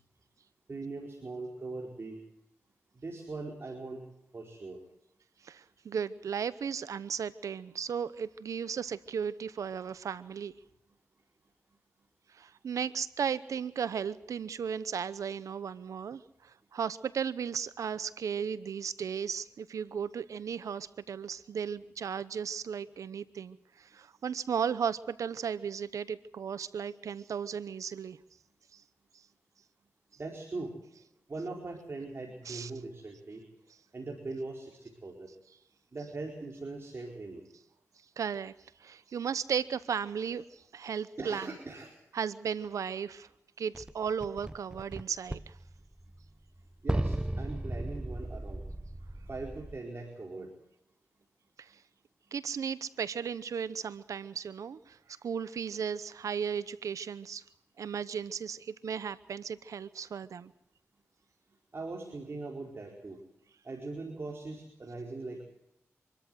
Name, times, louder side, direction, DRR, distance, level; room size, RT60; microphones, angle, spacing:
voice 1, 0.7-2.2 2.9-4.0 4.3-4.8 30.2-30.7 31.3-33.4 33.9-35.3 35.9-37.4 41.2-42.0 46.8-48.6 49.3-50.5 61.7-63.2 63.6-65.4, right 3 dB, 45° right, 1 dB, 4.7 m, -40 dB
voice 2, 5.4-10.5 12.3-28.2 28.7-28.8 32.4-32.7 38.2-38.5 38.8-41.5 42.1-43.3 43.6-45.5 51.6-51.8 52.3-55.0 55.2-57.4 57.8-60.5, right 7 dB, 80° right, 16 dB, 0.8 m, -35 dB
sound 1, 43.7-45.0 45.3-46.3 46.6-46.7 46.9-49.8, right 1 dB, 15° right, 0.8 m, -36 dB
26.5 x 13.5 x 7.9 m, 0.84 s
cardioid pair, 50°, 6 cm